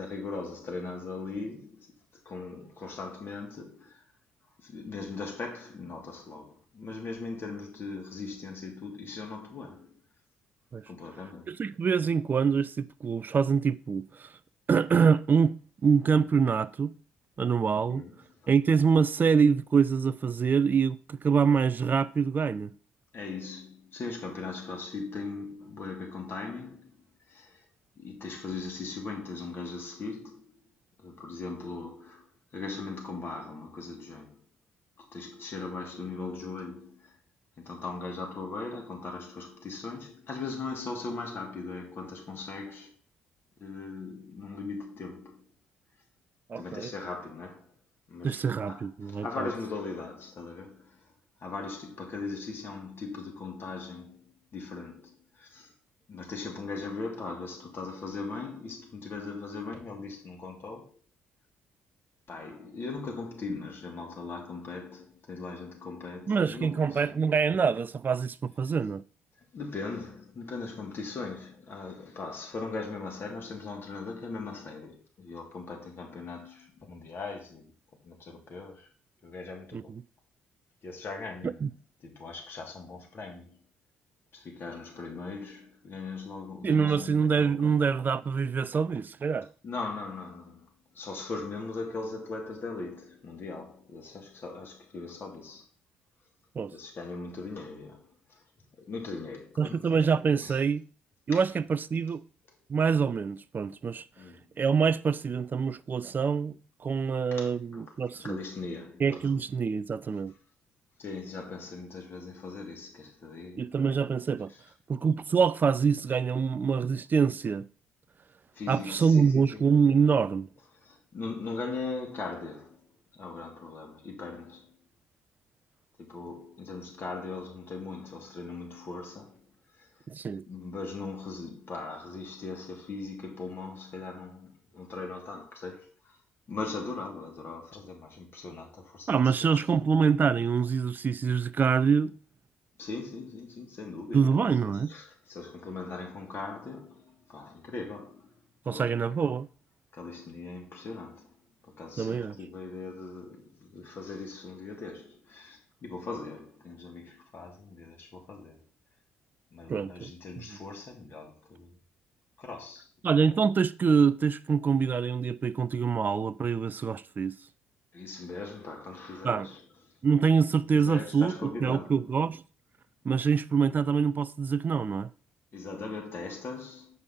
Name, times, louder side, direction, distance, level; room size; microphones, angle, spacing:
voice 1, 0.0-1.9 2.2-4.0 4.6-9.9 10.9-11.6 17.7-18.2 23.1-27.0 27.3-27.6 28.0-30.5 31.0-32.3 32.5-34.4 35.0-37.1 37.6-42.9 43.6-45.4 46.6-47.6 48.1-51.0 51.4-54.2 54.5-55.7 56.1-60.9 62.3-67.1 68.6-68.7 69.5-77.7 78.0-78.9 79.2-79.9 80.8-81.5 82.0-83.6 84.3-87.8 89.6-90.7 90.9-95.7 96.7-98.1 98.8-99.9 100.4-100.6 101.3-101.4 104.2-104.4 107.3-107.9 108.2-109.3 111.0-113.8 114.5-114.6 118.5-119.6 120.8-122.8 123.1-124.7 126.0-129.4 129.8-129.9 130.5-136.2 136.5-139.6 142.8-144.4 144.6-148.3 148.7-148.9 149.9-151.3 151.7-158.6 159.5-161.7 162.4-162.8 167.9-169.6 170.7-172.0 175.5-177.0, left 3 dB, 50° left, 3.0 m, -39 dB
voice 2, 11.5-14.3 14.7-16.9 17.4-18.0 18.5-22.7 46.5-46.9 48.2-49.5 66.3-69.0 79.7-80.0 81.4-81.7 86.6-89.5 96.6-96.7 99.6-100.8 101.3-102.2 102.7-104.0 104.6-106.5 106.8-108.4 109.0-110.3 113.6-114.5 114.9-117.7 118.7-120.5 130.1-130.4 139.1-142.1 144.1-144.9 148.7-149.5 152.0-152.4 159.7-160.1 160.5-160.6 163.0-167.4 169.2-169.5 170.0-172.4 173.0-175.1, right 6 dB, 40° right, 0.6 m, -25 dB
8.2 x 5.3 x 5.7 m
hypercardioid pair, 50°, 5 cm